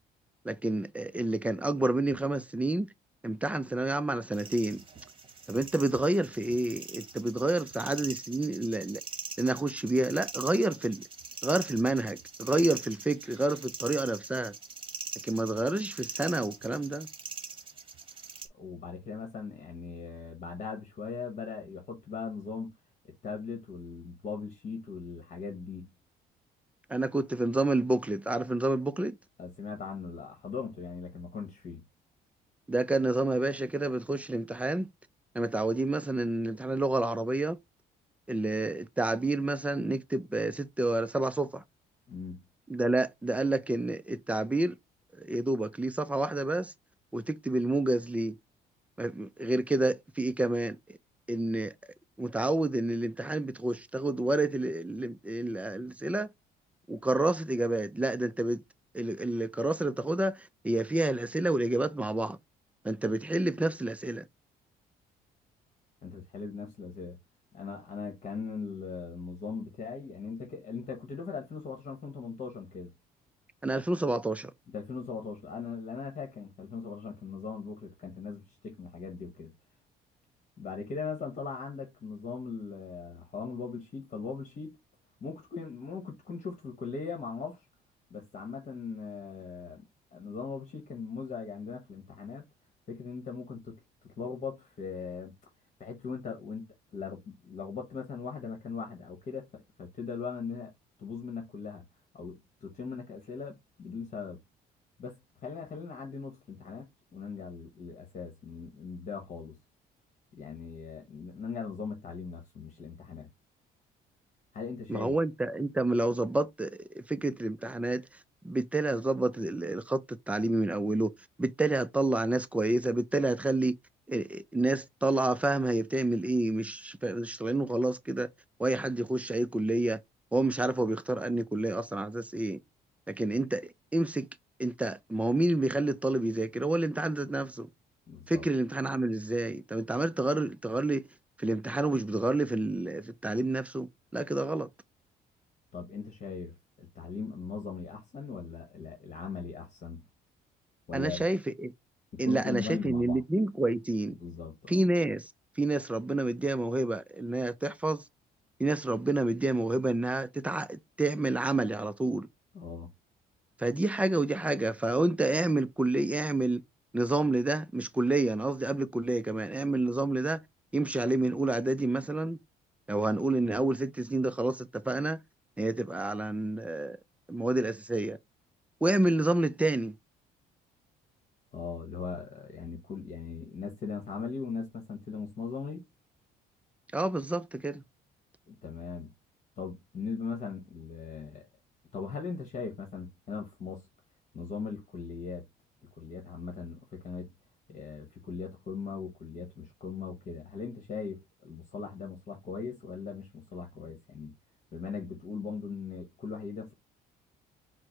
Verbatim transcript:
لكن اللي كان أكبر منّي بخمس سنين امتحن ثانوية عامة على سنتين. طَب أنت بتغيّر في إيه؟ أنت بتغيّر في عدد السنين ال ال اللي أنا أخُش بيها، لأ غيّر في ال غيّر في المنهج، غيّر في الفكر، غيّر في الطريقة نفسها، لكن ما تغيّرش في السَنة والكلام ده. وبعد كده مثلًا يعني بعدها بشوية بدأ يحُط بقى نظام التابلت والbubble sheet والحاجات دي. أنا كنت في نظام الbooklet، عارف نظام الbooklet؟ أ سمعت عنه، لأ حضرته يعني لكن ما كنتش فيه. ده كان نظام يا باشا كده بتخُش الامتحان، إحنا متعودين مثلًا إن امتحان اللغة العربية ال التعبير مثلًا نكتب ست والّا سبع صُفح. إمم. ده لأ، ده قال لك إن التعبير يا دوبك ليه صفحة واحدة بس وتكتب الموجز ليه. م غير كده في إيه كمان، إن متعوّد إن الامتحان بتخُش تاخد ورقة ال ال ال الأسئلة وكرّاسة إجابات، لأ ده أنت بت ال الكرّاسة اللي بتاخدها هي فيها الأسئلة والإجابات مع بعض، فأنت بتحل بنفس الأسئلة. أنت بتحل بنفس الأسئلة. أنا أنا كان ال النظام بتاعي يعني أنت ك أنت كنت دُفعة ألفين وسبعتاشر، ألفين وتمنتاشر كده. أنا ألفين وسبعتاشر. أنت ألفين وسبعتاشر، أنا اللي أنا فاكر في ألفين وسبعتاشر كان نظام الbooklet كانت الناس بتشتكي من الحاجات دي وكده. بعد كده مثلًا طلع عندك نظام ال حوار الbubble sheet، فالbubble sheet ممكن تكون ممكن تكون شُفته في الكلية ما أعرفش، بس عامةً نظام الbubble sheet كان مُزعج عندنا في الامتحانات، فكرة إن أنت ممكن تت تتلخبط في في حتّة وأنت وأنت لو لخبطت مثلًا واحدة مكان واحدة أو كده ف فبتبدأ الورقة إن هي تبوظ منّك كلّها أو تطير منّك أسئلة بدون سبب. بس خلّينا خلّينا نعدّي نقطة الامتحانات ونرجع لل للأساس من من البداية خالص. يعني ن نرجع لنظام التعليم نفسه مش الامتحانات. هل أنت ما شايف هو أنت أنت م لو ضبّطت فكرة الامتحانات، بالتالي هتضبّط ال الخط التعليمي من أوله، بالتالي هتطلّع ناس كويسة، بالتالي هتخلّي آآ ناس طالعة فاهمة هي بتعمل إيه، مش ف مش طالعين وخلاص كده وأي حد يخُش أي كُلّية، وهو مش عارف هو بيختار أنهي كُلّية أصلًا على أساس إيه. لكن أنت امسك أنت ما هو مين اللي بيخلّي الطالب يذاكر؟ هو الامتحان ذات نفسه. بالضبط. فكر الامتحان عامل إزاي؟ طَب أنت عمال تغيّر تغيّر لي في الامتحان ومش بتغيّر لي في ال في التعليم نفسه، لأ كده غلط. طَب أنت شايف التعليم النظري أحسن والّا ال العملي أحسن؟ أنا والّا شايف أ يكونوا لأ أنا شايف يندمجوا إن مع بعض؟ الاتنين كويسين. بالضبط في آه. ناس في ناس ربنا مدّيها موهبة إن هي تحفظ، في ناس ربنا مدّيها موهبة إنها تتع تعمل عملي على طول. آه. فدي حاجة ودي حاجة، فأنت اعمل كُلّية اعمل نظام لده مش كُلّية، أنا قصدي قبل الكُلّية كمان، اعمل نظام لده يمشي عليه من أولى إعدادي مثلًا، لو هنقول إن أول ست سنين ده خلاص اتفقنا هي تبقى على ن المواد الأساسية، واعمل نظام للتاني. آه، اللي هو يعني كل يعني ناس تدرس عملي وناس مثلًا تدرس نظري. آه بالضبط كده. تمام. طَب بالنسبة مثلًا ل طَب هل أنت شايف مثلًا هنا في مصر نظام الكليات الكليات عامةً فكرة آآ في كليات قمة وكليات مش قمة وكده، هل أنت شايف المصطلح ده مصطلح كويس والّا مش مصطلح كويس؟ يعني بما إنّك بتقول برضه إن كل واحد يدرس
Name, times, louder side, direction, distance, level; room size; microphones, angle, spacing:
voice 1, 0.4-2.9 3.2-4.8 5.5-9.0 9.4-11.0 11.4-14.5 15.2-17.1 26.9-29.2 32.7-34.9 35.3-37.6 38.3-41.6 42.7-44.8 45.2-46.7 47.1-48.4 49.0-50.8 51.3-51.7 52.2-56.3 56.9-58.6 58.9-62.4 62.8-64.3 73.6-74.5 114.9-118.1 118.4-121.1 121.4-123.8 124.1-128.3 128.6-130.0 130.3-132.6 133.1-134.3 134.6-137.7 138.3-141.0 141.4-144.7 150.9-151.7 152.2-154.2 154.7-155.3 155.6-158.0 158.6-162.3 163.6-166.6 166.9-170.4 170.7-172.4 172.9-175.2 175.6-177.0 177.3-178.2 178.8-180.0 186.9-187.8, right 2 dB, 10° right, 0.4 m, -29 dB
sound 1, 4.3-18.5, right 5 dB, 30° right, 1.1 m, -43 dB
voice 2, 18.6-22.7 23.2-25.9 29.4-31.8 42.1-42.4 66.0-67.2 67.5-72.9 74.7-79.5 80.6-84.8 85.2-87.7 88.1-92.4 92.9-93.8 94.0-95.4 95.8-100.7 101.0-101.8 102.1-104.4 105.0-109.6 110.3-113.3 114.5-115.1 138.1-138.4 145.7-150.0 150.9-151.2 152.1-153.2 154.2-154.7 162.5-162.9 181.5-185.8 188.5-189.1 189.6-191.5 191.9-193.9 194.3-195.5 195.8-197.3 197.7-204.4 204.7-206.7, left 5 dB, 45° left, 1.1 m, -39 dB
4.6 x 2.1 x 4.5 m
cardioid pair, 110°, 17 cm